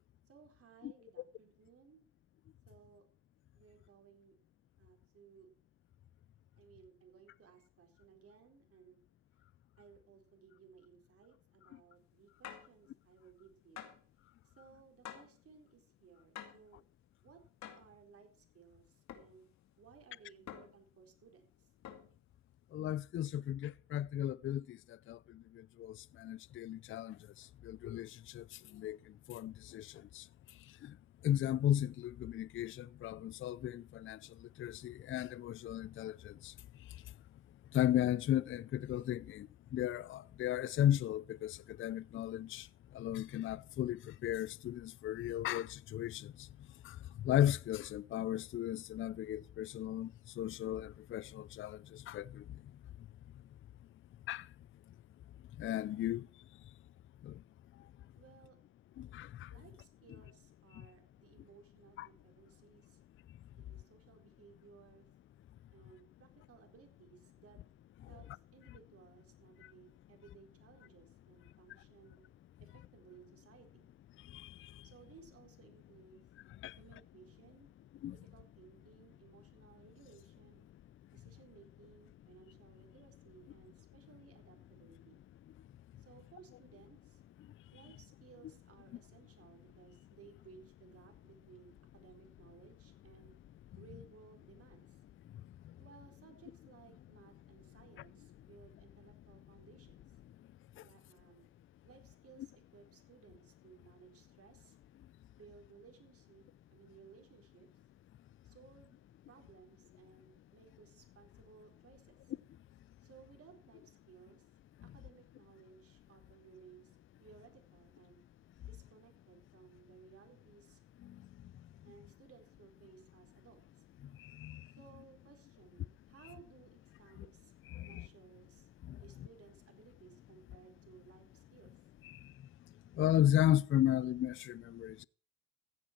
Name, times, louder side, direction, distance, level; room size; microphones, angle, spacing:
voice 1, 0.3-2.0 2.7-3.0 3.5-4.3 4.8-5.5 6.5-9.0 9.8-13.9 14.6-16.8 17.2-17.4 17.8-19.5 19.8-21.7 58.2-58.6 59.5-63.0 63.5-65.1 65.7-67.6 68.1-72.2 72.6-73.9 74.8-76.2 76.7-77.7 78.2-80.7 81.1-85.2 86.0-87.2 87.7-93.4 93.8-95.0 95.8-100.0 100.8-101.5 101.8-104.8 105.3-107.7 108.4-109.0 109.3-112.2 113.0-114.4 114.8-116.9 117.2-118.2 118.7-120.8 121.8-123.8 124.7-127.5 127.8-128.7 129.0-131.7, right 6 dB, 45° right, 4.2 m, -60 dB
sound 1, 12.4-12.7 13.8-14.1 15.0-15.4 16.4-16.7 17.6-17.9 19.1-19.3 20.5-20.9 21.8-22.2, left 9 dB, 55° left, 2.3 m, -49 dB
voice 2, 22.7-24.8 25.1-28.4 28.7-29.0 29.3-30.2 30.8-30.9 31.2-36.5 37.7-39.5 39.7-42.7 42.9-46.5 46.8-47.0 47.2-52.4 54.3-54.5 55.6-56.3 57.2-57.4 59.0-59.5 60.7-60.8 62.0-62.1 74.3-74.8 76.6-76.7 78.0-78.2 121.0-121.2 124.2-124.7 127.2-127.3 127.7-128.1 128.8-129.3 132.0-132.3 132.9-135.0, left 12 dB, 40° left, 0.5 m, -35 dB
15.0 x 8.8 x 4.5 m
supercardioid pair, 85°, 33 cm